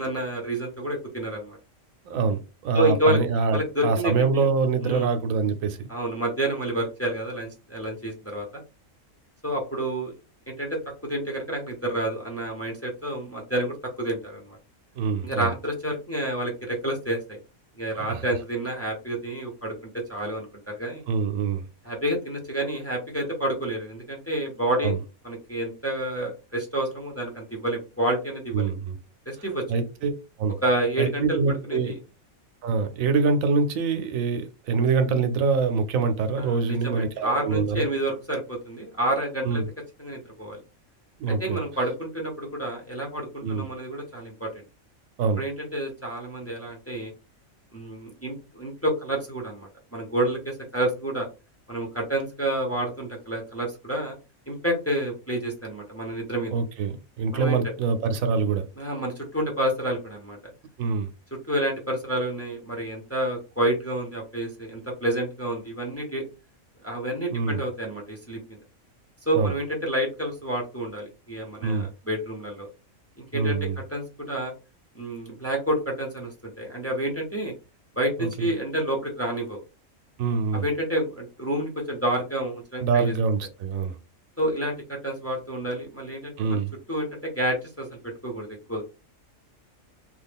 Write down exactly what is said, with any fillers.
అన్న రీజన్‌తో కూడా ఎక్కువ తినరనమాట. అవును. ఆ సో, ఇంక పని వాళ్ళకి ఆహ్, వాళ్ళకి ఆ దొరికింది సమయంలో నిద్ర హ్మ్. రాకూడదని జెప్పేసి. అవును. మధ్యాహ్నం మళ్ళీ వర్క్ చేయాలి గదా! లంచ్ లంచ్ చేసిన తర్వాత. సో, అప్పుడు ఏంటంటే తక్కువ తింటే గనుక నాకు నిద్ర రాదు అన్న మైండ్ సెట్‌తో మధ్యాహ్నం కూడా తక్కువ తింటారనమాట. హ్మ్. ఇంక హ్మ్. రాత్రొచ్చేవరకు ఇంగ వాళ్ళకి రెక్కలొచ్చేస్తాయి. ఇగ రాత్రి ఎంత తిన్నా హ్యాపీగా తిని పడుకుంటే చాలు అనుకుంటారు గానీ, హ్మ్. హ్మ్. హ్యాపీగా తినొచ్చు గానీ, హ్యాపీగా అయితే పడుకోలేరు. ఎందుకంటే బాడీ అవును. మనకి ఎంత రెస్ట్ అవసరమో దానికంత ఇవ్వలేం. క్వాలిటీ అనేది హ్మ్. ఇవ్వలేం. హ్మ్. రెస్ట్ ఇవ్వచ్చు. అయితే అవును. ఒక ఏడు అయితే గంటలు మనకి పడుకునేది ఆ! ఏడు గంటల నుంచి ఎ ఎనిమిది గంటల నిద్ర ముఖ్యమంటారా? ఆ! రోజుని నిజమే అండి. మనకి ఆరు నుంచి ఆరోగ్యంగా ఎనిమిది వరకు సరిపోతుంది. ఆరు హ్మ్. గంటలైతే ఖచ్చితంగా నిద్రపోవాలి. అయితే ఓకే. మనం పడుకుంటున్నప్పుడు కూడా ఎలా హ్మ్. పడుకుంటున్నాం అనేది కూడా చాలా ఇంపార్టెంట్. అవును. ఇప్పుడేంటంటే చాలామంది ఎలా అంటే హ్మ్. ఇన్ ఇంట్లో కలర్స్ గూడా అన్నమాట. మన గోడలకేసే కలర్స్ గూడా మనం కర్టెన్స్‌గా వాడుతుంటాం కల కలర్స్ కూడా ఇంపాక్ట్ ప్లే చేస్తాయన్నమాట మన నిద్ర మీద. ఓకే. ఇంట్లో మనం మన ఏంట ఆహ్, పరిసరాలు గూడా. ఆ! మన చుట్టూ ఉండే పరిసరాలు కూడా అన్నమాట. హ్మ్. చుట్టూ ఎలాంటి పరిసరాలున్నాయి, మరి ఎంత క్వైట్‌గా ఉంది ఆ ప్లేస్, ఎంత ప్లెజెంట్‌గా ఉంది, ఇవన్నీ డి అవన్నీ హ్మ్. డిపెండ్ అవుతాయన్నమాట ఈ స్లీప్ మీద. సో, మనం అవును. ఏంటంటే లైట్ కలర్స్ వాడుతూ ఉండాలి. ఇగ మన హ్మ్. బెడ్‌రూమ్‌లలో. హ్మ్. ఇంకేంటంటే హ్మ్. కర్టెన్స్ కూడా హ్మ్. బ్లాక్ ఔట్ కర్టెన్స్ అని వస్తుంటాయి. అంటే అవేంటంటే బయట నుంచి ఓకే. ఎండ లోపలికి రానివ్వవు. హ్మ్. హ్మ్. అవేంటంటే రూమ్‌ని కొంచెం డార్క్‌గా ఉంచడానికి ట్రై డార్క్‌గా చేస్తుంటాయి. ఉంచుతాయి. అవును. సో, ఇలాంటి కర్టెన్స్ వాడుతూ ఉండాలి. మళ్ళీ ఏంటంటే మన హ్మ్. చుట్టూ ఏంటంటే గ్యాడ్జెట్స్ అసలు పెట్టుకోకూడదు ఎక్కువ.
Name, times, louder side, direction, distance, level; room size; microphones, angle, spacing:
voice 1, 0.0-1.6 2.7-3.2 3.5-4.5 4.8-5.1 5.9-8.5 9.4-10.1 10.5-14.6 15.2-17.4 17.8-19.7 20.1-21.0 21.8-24.9 25.2-28.7 29.3-29.6 30.6-32.0 36.4-39.6 40.0-40.6 41.3-44.6 45.4-47.1 47.7-51.3 51.7-54.2 54.5-56.5 57.3-57.6 58.8-60.4 61.3-66.3 66.8-68.4 69.3-72.7 73.2-74.5 74.9-77.5 78.0-79.6 80.5-83.1 84.4-86.6 86.9-88.0 88.2-88.8, right 1 dB, 10° left, 0.8 m, -29 dB
voice 2, 2.1-5.9 15.0-15.5 17.9-18.3 21.1-21.6 24.8-25.0 28.5-29.0 29.7-30.1 30.4-30.6 31.0-31.9 32.6-37.9 39.4-39.7 41.2-41.6 43.4-43.7 45.2-45.4 56.5-58.7 60.8-61.1 67.3-67.6 69.3-69.5 71.6-71.9 73.3-73.8 78.2-78.5 80.2-80.6 82.8-84.0 86.4-86.7, right 5 dB, 80° right, 1.0 m, -25 dB
3.3 x 2.4 x 3.5 m
omnidirectional pair, 1.4 m